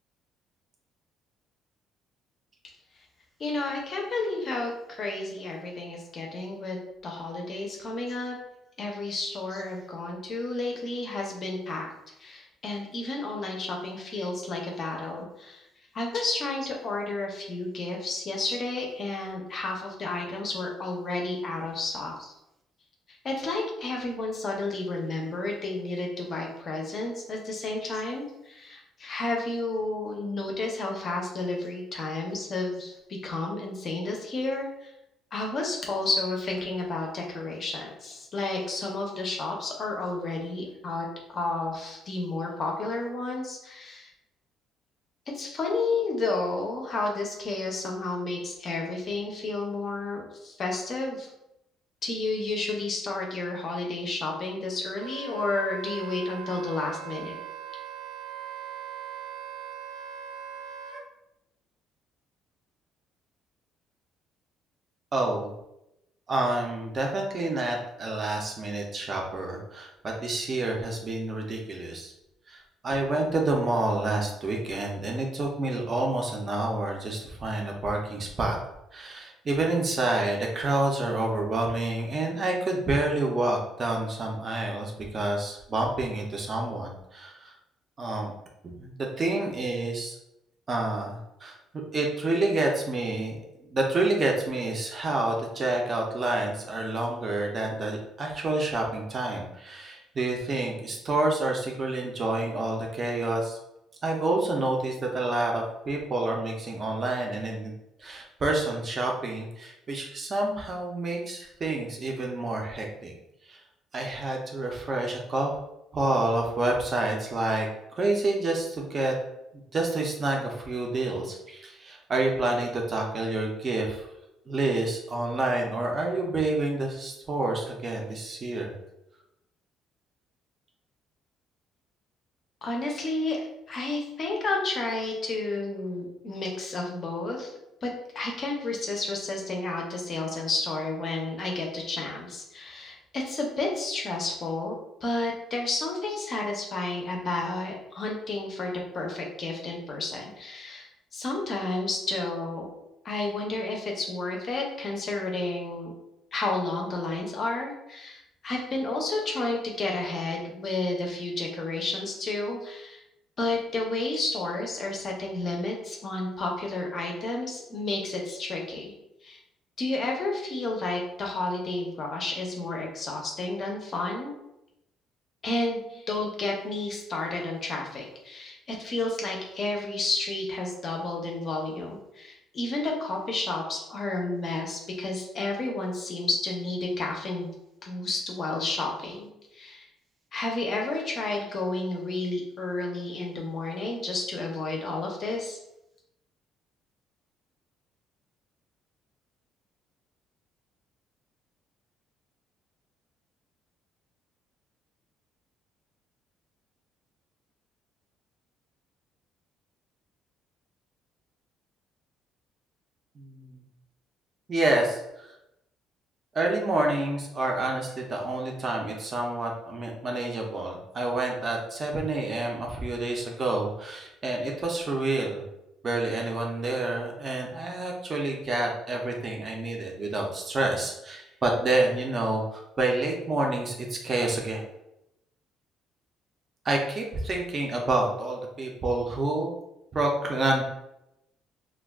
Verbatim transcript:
You know, I can't believe how crazy everything is getting with the holidays coming up. Every store I've gone to lately has been packed, and even online shopping feels like a battle. I was trying to order a few gifts yesterday, and half of the items were already out of stock. It's like everyone suddenly remembered they needed to buy presents at the same time. Have you noticed how fast delivery times have become insane this year? I was also thinking about decorations. Like some of the shops are already out of the more popular ones. It's funny though how this chaos somehow makes everything feel more festive. Do you usually start your holiday shopping this early or do you wait until the last minute? Oh, I'm definitely not a last minute shopper, but this year has been ridiculous. I went to the mall last weekend and it took me almost an hour just to find a parking spot. Even inside, the crowds are overwhelming and I could barely walk down some aisles because bumping into someone. Um, the thing is, uh, it really gets me. That really gets me is how the checkout lines are longer than the actual shopping time. Do you think stores are secretly enjoying all the chaos? I've also noticed that a lot of people are mixing online and in person shopping, which somehow makes things even more hectic. I had to refresh a couple of websites like crazy just to get just to snag a few deals. Are you planning to tackle your gift list online or are you braving the stores again this year? Honestly, I think I'll try to mix of both, but I can't resist resisting out the sales in store when I get the chance. It's a bit stressful, but there's something satisfying about hunting for the perfect gift in person. Sometimes, though, I wonder if it's worth it considering how long the lines are. I've been also trying to get ahead with a few decorations too, but the way stores are setting limits on popular items makes it tricky. Do you ever feel like the holiday rush is more exhausting than fun? And don't get me started on traffic. It feels like every street has doubled in volume. Even the coffee shops are a mess because everyone seems to need a caffeine boost while shopping. Have you ever tried going really early in the morning just to avoid all of this? Yes, early mornings are honestly the only time it's somewhat ma- manageable. I went at seven a m a few days ago and it was surreal. Barely anyone there, and I actually got everything I needed without stress. But then, you know, by late mornings, it's chaos again. I keep thinking about all the people who procran-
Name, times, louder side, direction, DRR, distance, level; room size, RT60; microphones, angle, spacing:
voice 1, 3.4-8.4 8.8-11.9 12.2-15.6 15.9-22.3 23.2-32.9 33.2-34.9 35.3-41.1 41.3-44.1 45.3-51.3 52.0-57.4 132.6-137.5 137.8-144.7 145.0-152.7 153.0-155.9 156.3-163.0 163.4-168.9 169.2-169.4 169.8-174.3 175.4-187.5 187.8-189.9 190.3-195.6, left 2 dB, 30° left, 0 dB, 0.5 m, -31 dB
Wind instrument woodwind instrument, 55.0-61.0, right 9 dB, 80° right, 0.5 m, -40 dB
voice 2, 65.1-65.5 66.3-72.1 72.5-78.6 78.9-87.5 88.0-88.3 88.6-90.2 90.7-93.4 93.6-103.6 104.0-107.7 108.0-113.1 113.5-113.6 113.9-115.5 115.9-119.2 119.7-124.1 124.5-128.7 213.2-213.6 214.5-215.3 216.3-225.4 225.8-234.6 236.6-239.5 239.9-240.6, right 2 dB, 25° right, 1 dB, 0.5 m, -28 dB
2.4 x 2.2 x 3.4 m, 0.85 s
cardioid pair, 180°, 0 cm